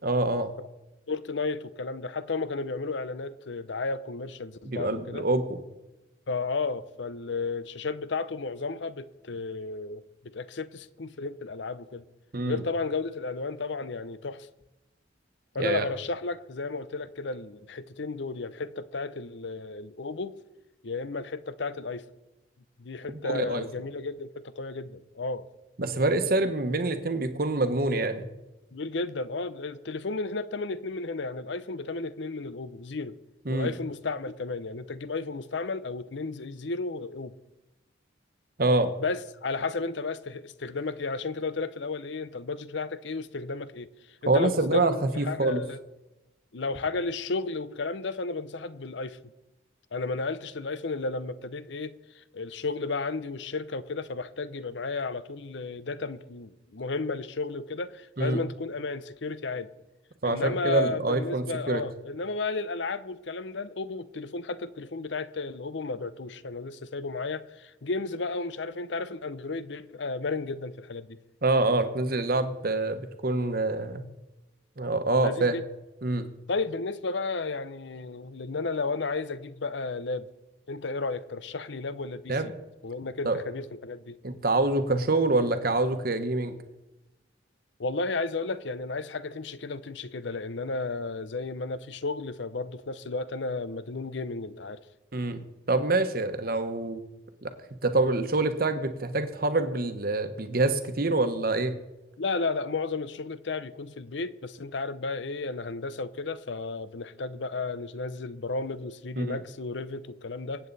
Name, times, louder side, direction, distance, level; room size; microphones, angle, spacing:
voice 1, 0.0-0.5 4.6-5.6 12.3-12.6 15.6-15.9 23.2-23.6 25.8-28.3 33.5-33.7 38.6-38.9 44.3-45.6 58.2-58.4 60.2-61.8 71.4-74.0 74.8-75.6 76.0-76.3 82.3-82.5 83.2-83.4 84.4-86.5 95.1-97.0 97.4-97.5 97.8-101.8 109.2-109.4, right 2 dB, 50° right, 1.2 m, -26 dB
voice 2, 1.1-5.3 6.3-12.0 12.4-14.5 15.5-20.3 20.8-22.1 22.8-25.5 28.7-33.2 33.5-37.3 39.0-43.9 44.2-45.8 46.5-49.2 49.9-59.7 60.2-71.2 75.1-75.6 76.5-80.3 80.7-82.5 82.8-84.2 87.8-94.8 102.2-110.7, left 3 dB, 75° left, 0.7 m, -33 dB
25.0 x 8.4 x 4.1 m
head